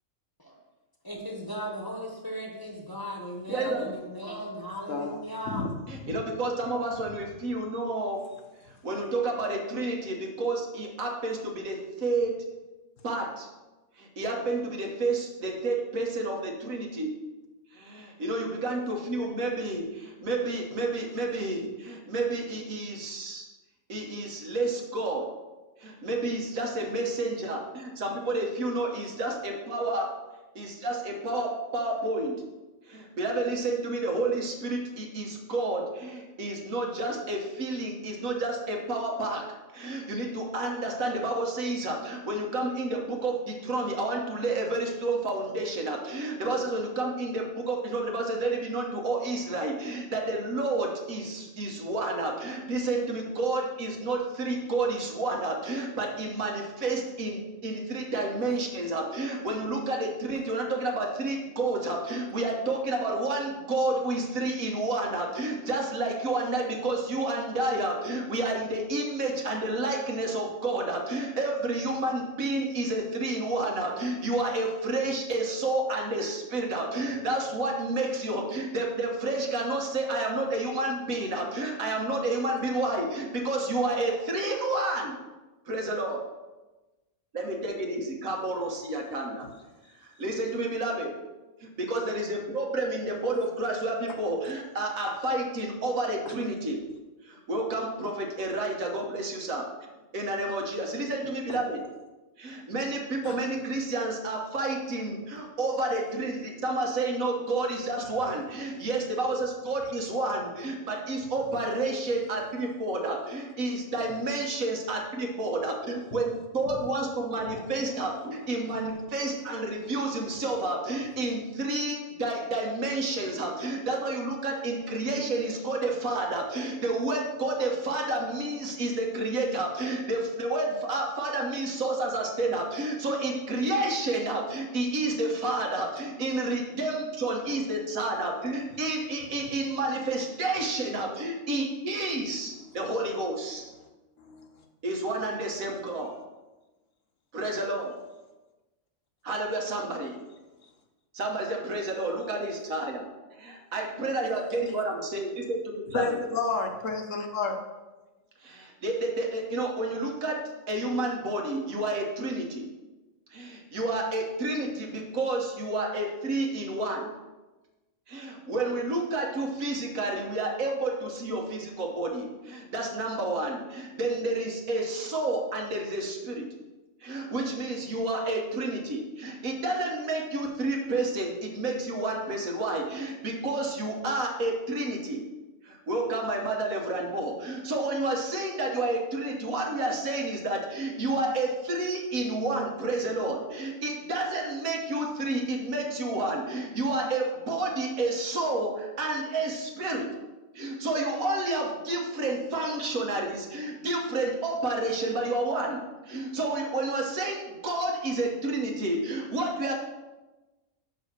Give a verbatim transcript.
It is God. The Holy Spirit is God. Amen. Yeah. Amen. Hallelujah. You know, because some of us, when we feel, no, when we talk about the Trinity, because it happens to be the third part, it happens to be the first, the third person of the Trinity. You know, you begin to feel maybe, maybe, maybe, maybe, maybe he is, he is less God. Maybe he's just a messenger. Some people, they feel, no, he's just a power, he's just a power PowerPoint. Beloved, listen to me. The Holy Spirit is God. Is not just a feeling. Is not just a power pack. You need to understand. The Bible says uh, when you come in the book of Deuteronomy, I want to lay a very strong foundation. Uh, the Bible says when you come in the book of Deuteronomy, the Bible says let it be known to all Israel that the Lord is is one. Uh, listen to me. God is not three. God is one. Uh, but He manifests in in three dimensions. Uh, when you look at the Trinity, we're not talking about three gods. Uh, we are talking about one God who is three in one. Uh, just like you and I, because you and I, uh, we are in the image and the likeness of God. Uh, every human being is a three in one. Uh, you are a flesh, a soul, and a spirit. Uh, that's what makes you. The, the flesh cannot say, I am not a human being. Uh, I am not a human being. Why? Because you are a three in one. Praise the Lord. Let me take it easy. Listen to me, beloved. Because there is a problem in the body of Christ where people are, are fighting over the Trinity. Welcome, Prophet Elijah. God bless you, sir. In the name of Jesus. Listen to me, beloved. Many people, many Christians are fighting over the Trinity. Some are saying, no, God is just one. Yes, the Bible says God is one, but His operation are threefold. His dimensions are threefold. When God wants to manifest, He manifests and reveals Himself in three di- dimensions. That's why you look at in creation is God the Father. The word God the Father means is the creator. The, the word Father means source and sustainer. So in creation, He is the Father. In redemption, He is the Son. In, in, in manifestation, He is the Holy Ghost. Is one and the same God. Praise the Lord. Hallelujah, somebody. Somebody say, praise the Lord. Look at this child. I pray that you are getting what I'm saying. Listen to me. Praise the Lord. Praise the Lord. The, the, the, you know, when you look at a human body, you are a trinity. You are a trinity because you are a three in one. When we look at you physically, we are able to see your physical body. That's number one. Then there is a soul and there is a spirit, which means you are a trinity. It doesn't make you three person, it makes you one person. Why? Because you are a trinity. Welcome, my mother, Reverend Mo. So when you are saying that you are a trinity, what we are saying is that you are a three in one. Praise the Lord. It doesn't make you three, it makes you one. You are a body, a soul, and a spirit. So you only have different functionaries, different operation, but you are one. So when you are saying God is a trinity, what we are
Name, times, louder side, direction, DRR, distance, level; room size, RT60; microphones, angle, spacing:
voice 1, 1.0-5.7, equal, 15° left, 0 dB, 1.0 m, -36 dB
voice 2, 3.5-3.9 5.9-8.2 8.8-12.4 13.0-13.5 14.0-17.1 17.7-23.5 23.9-25.3 25.8-30.1 30.5-32.3 32.9-39.5 39.7-85.1 85.7-86.2 87.3-89.5 90.0-91.1 91.6-96.8 97.2-99.6 100.1-101.8 102.4-143.6 144.8-146.1 147.3-148.0 149.2-150.2 151.1-153.0 153.3-156.2 158.5-162.7 163.3-167.1 168.1-176.4 177.0-185.2 185.6-200.1 200.5-209.7, right 2 dB, 70° right, 1 dB, 1.6 m, -30 dB
voice 3, 155.9-157.6, left 4 dB, 65° left, 4 dB, 1.2 m, -30 dB
5.5 x 5.2 x 6.4 m, 1.1 s
omnidirectional pair, 1.5 m